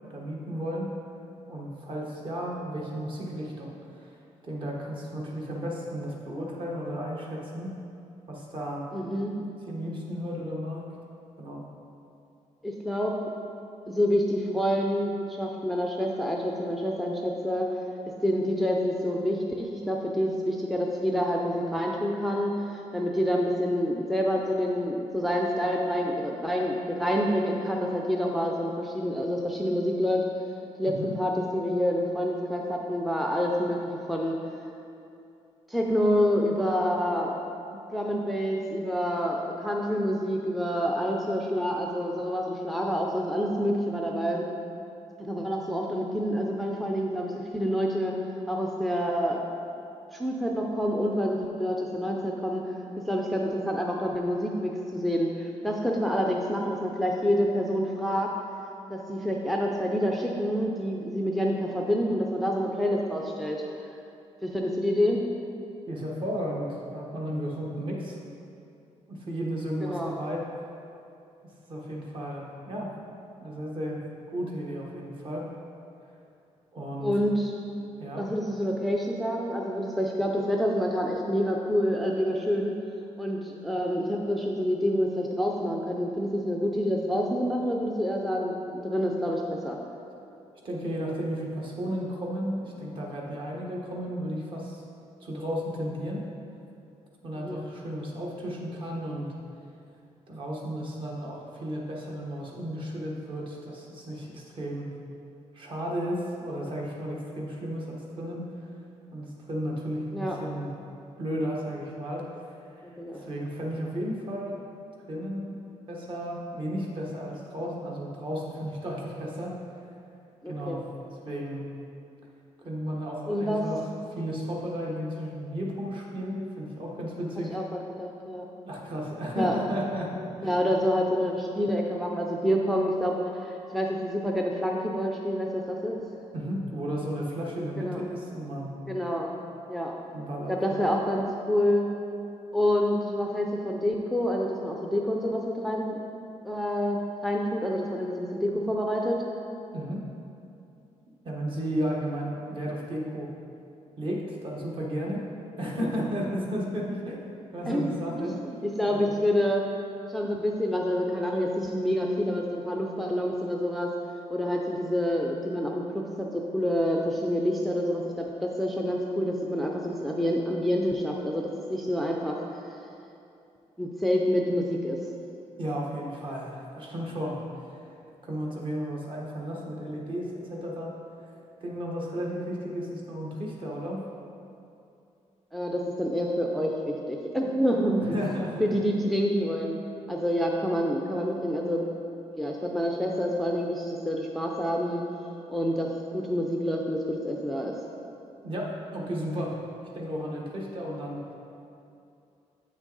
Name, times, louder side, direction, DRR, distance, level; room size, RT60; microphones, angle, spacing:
voice 1, 0.1-0.9 1.5-4.2 4.4-7.7 8.3-8.9 9.7-10.9 11.4-11.6 30.8-31.1 65.9-68.2 69.1-70.5 71.4-72.9 73.4-74.0 74.3-75.5 76.7-77.1 78.0-78.3 90.6-94.8 95.2-96.2 97.2-99.3 100.3-104.9 105.5-108.7 109.1-110.7 111.2-114.6 115.1-115.6 115.9-119.6 120.4-120.8 121.2-121.6 122.6-123.8 124.1-127.6 128.6-130.8 136.3-138.7 140.1-140.8 149.7-150.1 151.2-153.3 154.0-155.2 155.6-158.4 158.9-159.1 175.6-178.0 178.2-180.9 181.2-181.3 181.6-184.0 188.0-188.6 198.4-199.6 199.9-201.2, equal, 45° right, -2 dB, 1.2 m, -34 dB
voice 2, 8.9-9.4 12.6-13.2 13.9-17.8 18.2-30.2 30.8-34.4 35.7-37.4 37.9-44.5 45.2-48.1 48.5-49.4 50.1-52.7 53.0-58.3 58.9-63.6 64.4-65.2 69.8-70.1 77.0-77.5 78.2-82.7 83.2-89.8 97.3-97.6 110.1-110.4 112.8-113.2 120.4-120.8 123.3-123.6 127.5-127.6 128.0-128.5 129.3-129.6 130.4-136.0 137.8-138.0 138.9-139.4 139.7-140.0 140.5-141.9 142.5-146.0 146.4-149.2 157.7-159.6 160.1-163.9 164.3-172.8 173.8-175.0 185.5-188.2 188.6-189.7 190.1-191.8 192.4-195.1 195.5-197.8, equal, ahead, -1 dB, 0.4 m, -27 dB
8.1 x 6.2 x 3.9 m, 2.6 s
wide cardioid pair, 155°, 12 cm